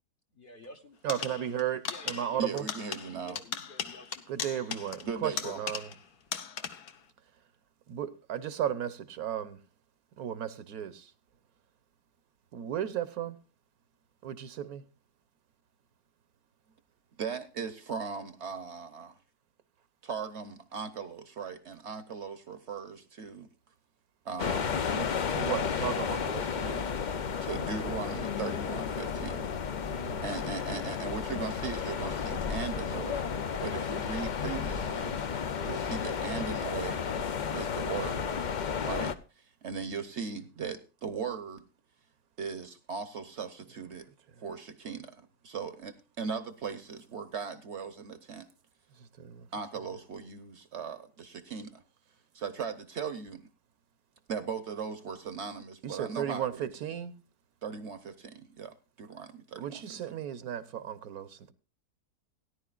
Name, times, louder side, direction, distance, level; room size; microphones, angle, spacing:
voice 1, 0.4-1.0 1.9-2.4 3.2-4.1 5.4-5.5, left 3 dB, 45° left, 0.8 m, -48 dB
voice 2, 1.0-2.7 4.3-5.9 7.9-9.6 10.2-11.1 12.5-13.4 14.2-14.8 24.9-26.8 29.9-30.5 44.3-44.4 48.9-49.5 55.8-57.2 59.6-61.5, right 10 dB, 70° right, 1.2 m, -35 dB
sound 1, 1.1-6.1 6.3-7.0, left 7 dB, 70° left, 1.4 m, -38 dB
voice 3, 2.4-3.4 5.0-5.6 17.2-19.2 20.0-23.5 24.2-24.8 27.4-29.5 30.2-33.3 33.6-35.1 35.6-37.0 37.5-38.2 38.8-41.6 42.4-44.1 44.4-48.5 49.5-51.8 52.3-53.4 54.3-56.7 57.6-59.8 60.1-60.2, right 6 dB, 55° right, 0.9 m, -38 dB
sound 2, 24.4-39.1, left 6 dB, 90° left, 0.4 m, -32 dB
17.5 x 10.5 x 2.4 m
omnidirectional pair, 1.7 m